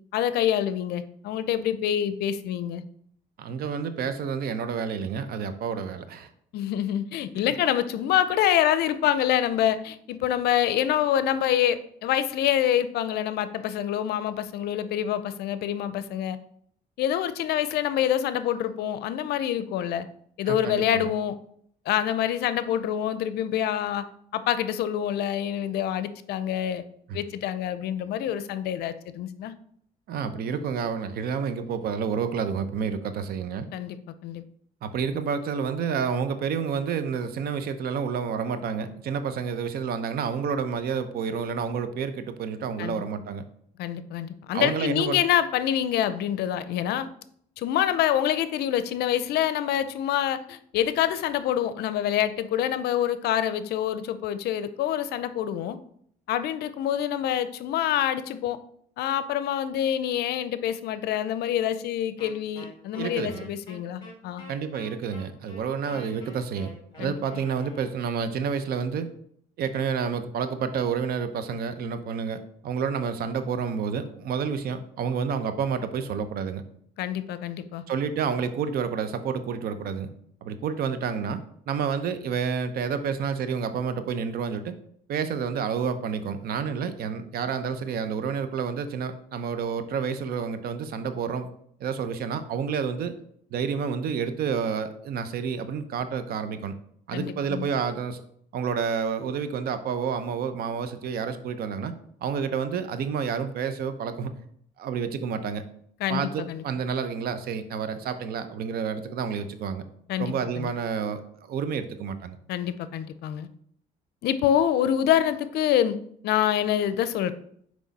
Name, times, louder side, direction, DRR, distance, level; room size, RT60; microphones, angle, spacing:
voice 1, 0.1-2.8 6.5-16.4 17.0-20.1 20.4-21.4 21.9-24.1 24.3-26.8 27.1-29.5 33.7-34.4 42.8-43.0 43.8-47.1 47.6-55.8 56.3-58.6 59.0-64.4 67.0-67.1 77.0-77.8 97.1-97.7 106.0-106.6 110.1-110.7 112.5-113.5 114.2-116.0 116.2-117.3, left 10 dB, 75° left, 13 dB, 0.6 m, -26 dB
voice 2, 3.4-6.3 7.3-7.5 20.5-21.1 27.1-27.2 30.1-33.7 34.8-43.5 44.5-45.2 62.9-63.5 64.5-69.1 69.6-76.6 77.9-80.1 80.4-84.7 85.1-91.5 91.8-93.1 93.5-96.7 97.1-98.2 98.5-101.9 102.2-104.3 104.8-105.6 106.1-109.8 110.2-112.4, right 6 dB, 65° right, 11 dB, 0.8 m, -29 dB
Wind instrument woodwind instrument, 62.2-68.3, left 2 dB, 25° left, 3.0 m, -46 dB
6.4 x 4.8 x 4.1 m, 0.67 s
cardioid pair, 110°, 17 cm